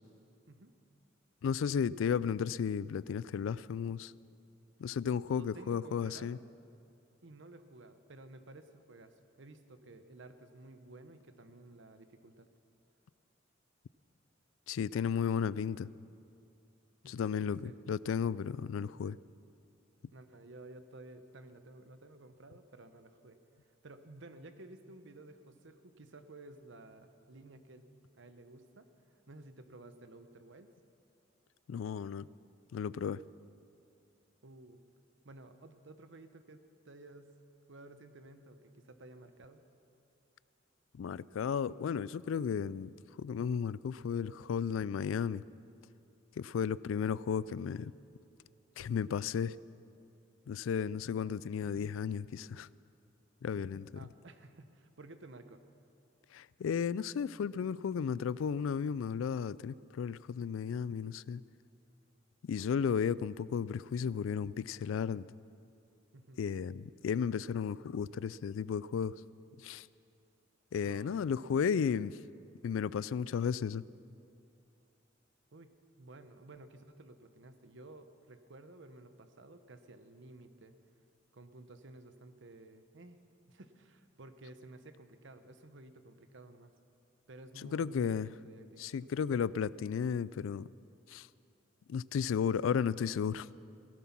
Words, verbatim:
No sé si te iba a preguntar si platinaste el Blasphemous. No sé, tengo un juego que No juega tengo juegos así. Blasphemous y no lo he jugado, pero me parece juegazo. He visto que el arte es muy bueno y que también la dificultad. Sí, tiene muy buena pinta. Yo también lo, lo tengo, pero no lo jugué. No, no, yo, yo todavía también lo tengo, lo tengo comprado, pero no lo jugué. Pero bueno, ya que viste un video de Joseju, quizá juegues la línea que él- a él le gusta. No sé si te probaste el Outer Wilds. No, no, no lo probé. Uh, bueno, ot- otro jueguito que te hayas jugado recientemente o que quizá te haya marcado. Marcado. Bueno, yo creo que el juego que más me marcó fue el Hotline Miami, que fue de los primeros juegos que me, que me pasé. No sé, no sé cuánto tenía, diez años quizás. Era violento. Ah, ¿por qué te marcó? Eh, no sé, fue el primer juego que me atrapó. Un amigo me hablaba, tenés que probar el Hotline Miami, no sé. Y yo lo veía con un poco de prejuicio porque era un pixel art. Ujú. Eh, y ahí me empezaron a gustar ese tipo de juegos. Eh, nada, lo jugué y, y me lo pasé muchas veces ya. Uy, bueno, bueno, quizás te lo platinaste. Yo recuerdo habérmelo pasado casi al límite, con puntuaciones bastante... Eh, porque se me hacía complicado. Es un jueguito complicado nomás, pero es Yo muy, creo muy, que muy divertido. sí, creo que lo platiné, pero no estoy seguro. Ahora no estoy seguro.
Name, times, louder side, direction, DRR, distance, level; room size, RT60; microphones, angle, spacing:
voice 1, 1.4-4.1 4.8-6.4 14.7-15.9 17.0-19.2 31.7-32.3 32.7-33.2 41.0-42.9 43.2-45.4 46.4-47.9 48.8-49.5 50.5-52.7 53.4-53.9 56.3-61.4 62.4-65.3 66.4-69.1 69.6-69.9 70.7-72.1 72.6-73.8 87.6-88.3 88.8-90.7 91.1-91.3 91.9-93.5, left 7 dB, 90° left, 20 dB, 0.3 m, -34 dB
voice 2, 5.3-6.4 7.2-12.5 17.0-17.8 20.1-23.4 23.8-27.9 28.2-28.9 29.3-30.7 34.4-34.8 35.2-37.4 37.7-39.6 47.4-47.6 51.2-51.3 53.9-55.6 66.1-66.4 70.8-72.2 72.9-73.1 75.5-80.8 81.3-83.2 83.5-86.7 87.3-89.1, right 2 dB, 70° right, 9 dB, 0.9 m, -54 dB
17.0 x 13.5 x 6.0 m, 2.5 s
head